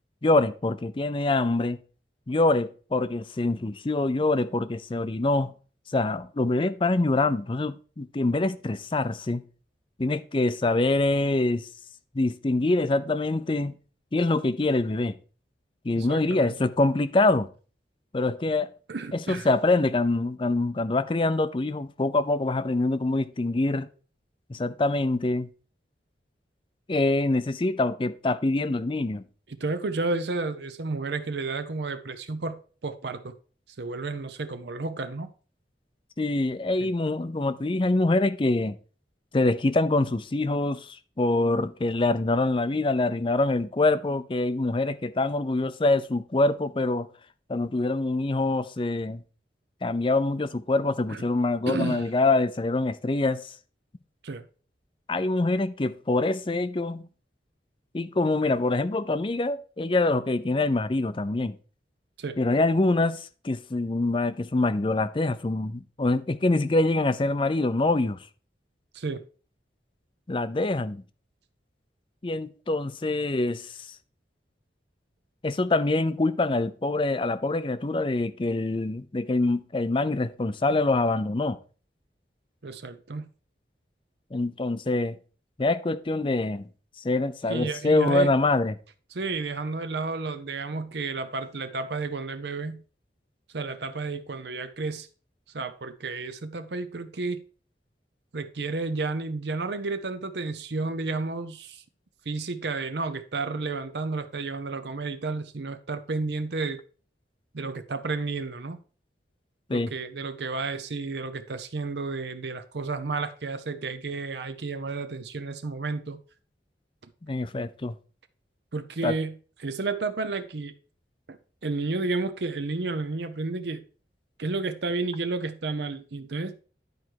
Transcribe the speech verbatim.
Llore porque tiene hambre, llore porque se ensució, llore porque se orinó. O sea, los bebés paran llorando. Entonces, en vez de estresarse, tienes que saber es, distinguir exactamente qué es lo que quiere el bebé. Y uno diría, eso es Exactamente. complicado, pero es que eso se aprende cuando, cuando, cuando vas criando a tu hijo, poco a poco vas aprendiendo cómo distinguir exactamente qué necesita o qué está pidiendo el niño. ¿Y tú has escuchado de esas, esas mujeres que le da como depresión por posparto? Se vuelven, no sé, como locas, ¿no? Sí, hay, mu- como te dije, hay mujeres que se desquitan con sus hijos porque le arruinaron la vida, le arruinaron el cuerpo, que hay mujeres que están orgullosas de su cuerpo, pero cuando tuvieron un hijo se cambiaba mucho su cuerpo, se pusieron más gordas, más delgadas, les salieron estrías. Sí. Hay mujeres que por ese hecho, y como mira, por ejemplo, tu amiga, ella, ok, tiene el marido también. Sí. Pero hay algunas que su, ma- que su marido las deja, su- o es que ni siquiera llegan a ser maridos, novios, Sí. las dejan. Y entonces, eso también culpan al pobre, a la pobre criatura de que el, de que el, el man irresponsable los abandonó. Exacto. Entonces, ya es cuestión de ser, Y saber ya, y ser ya buena de, madre. sí, dejando de lado, los, digamos que la parte, la etapa de cuando es bebé, o sea, la etapa de cuando ya crece, o sea, porque esa etapa yo creo que requiere, ya, ni, ya no requiere tanta atención, digamos, física de no, que estar levantándolo, estar llevándolo a comer y tal, sino estar pendiente de, de lo que está aprendiendo, ¿no? Lo Sí, que, de lo que va a decir, de lo que está haciendo, de, de las cosas malas que hace, que hay que, hay que llamar la atención en ese momento. en efecto. Ta- Porque esa es la etapa en la que el niño, digamos que el niño o la niña aprende que qué es lo que está bien y qué es lo que está mal. Y entonces,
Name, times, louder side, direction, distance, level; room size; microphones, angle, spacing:
voice 1, 0.2-1.8 2.3-5.5 5.9-9.4 10.0-11.7 12.1-13.8 14.1-15.1 15.8-17.5 18.1-18.7 19.1-23.9 24.5-25.5 26.9-29.2 36.2-38.8 39.3-47.1 47.5-49.2 49.8-53.5 55.1-57.0 57.9-61.6 62.4-68.2 70.3-71.0 72.2-73.9 75.4-81.6 84.3-85.2 85.6-86.7 87.0-88.7 109.7-109.9 117.2-117.9 119.0-119.1, left 2 dB, 30° left, 0.5 m, -25 dB
voice 2, 15.9-16.5 18.9-19.5 29.5-33.3 33.8-35.3 36.8-36.9 51.1-51.2 51.7-52.1 54.2-54.5 62.2-62.4 68.9-69.3 82.6-83.3 87.5-88.3 89.1-92.8 93.5-95.1 95.5-97.4 98.3-101.8 102.3-106.8 107.5-108.8 109.7-116.2 118.7-120.7 121.3-123.8 124.4-126.5, right 3 dB, 70° right, 0.7 m, -31 dB
10.5 x 4.7 x 4.6 m
head